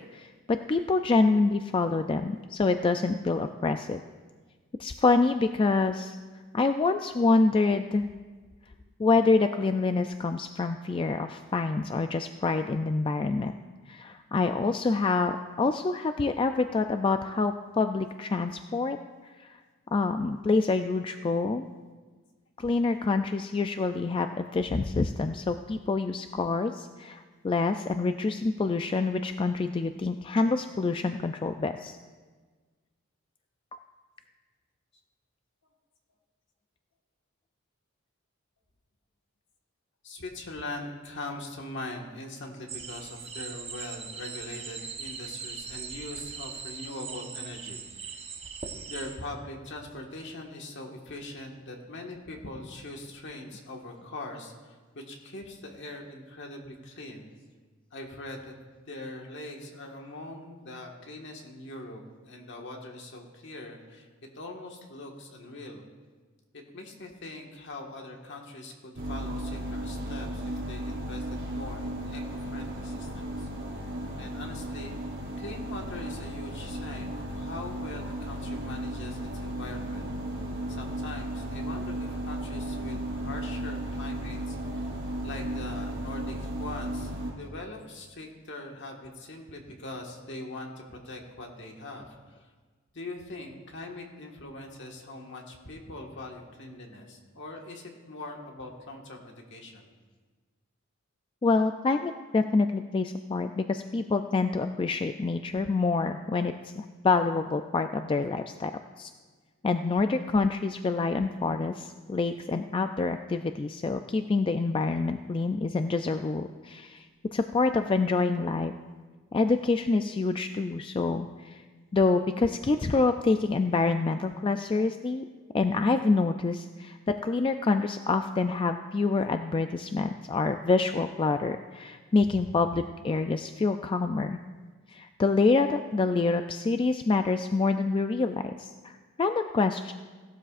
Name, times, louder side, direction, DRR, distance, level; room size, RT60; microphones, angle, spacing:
voice 1, 0.1-4.0 4.8-6.1 6.5-8.1 9.0-13.5 13.9-19.0 19.2-19.6 19.9-21.7 22.6-32.0 101.4-108.7 109.0-109.1 109.6-117.1 117.3-118.7 119.3-121.6 121.9-125.2 125.5-134.4 134.9-139.9, left 3 dB, 25° left, 8 dB, 0.3 m, -26 dB
voice 2, 40.0-48.2 48.8-57.3 57.9-58.5 58.9-64.1 64.3-65.8 66.5-73.5 74.2-74.9 75.4-80.0 80.7-84.9 85.2-87.1 87.4-92.5 92.9-99.9 132.1-132.4, left 2 dB, 60° left, 1 dB, 1.6 m, -42 dB
sound 1, 42.7-49.2, right 6 dB, 30° right, 1.0 m, -40 dB
sound 2, 69.0-87.3, right 1 dB, 60° right, 3.6 m, -35 dB
17.0 x 12.5 x 2.5 m, 1.4 s
head